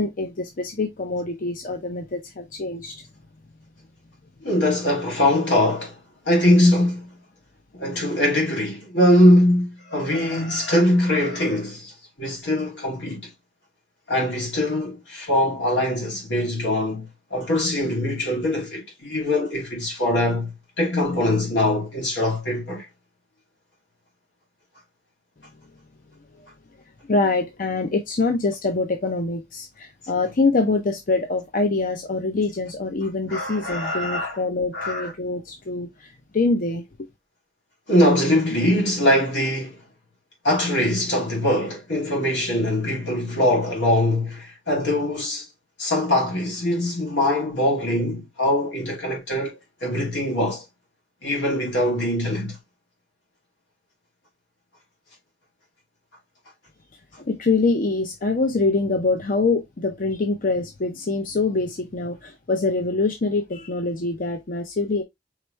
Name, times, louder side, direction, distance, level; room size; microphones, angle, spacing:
voice 1, 0.0-3.0 27.1-37.1 57.2-65.0, left 3 dB, 50° left, 0.7 m, -24 dB
voice 2, 4.4-6.0 6.3-7.1 7.7-11.9 12.2-13.3 14.1-22.9 33.3-34.4 34.7-35.1 37.9-39.8 40.4-45.5 45.8-50.6 51.2-52.6, left 1 dB, 85° left, 2.4 m, -22 dB
4.9 x 3.5 x 3.1 m
head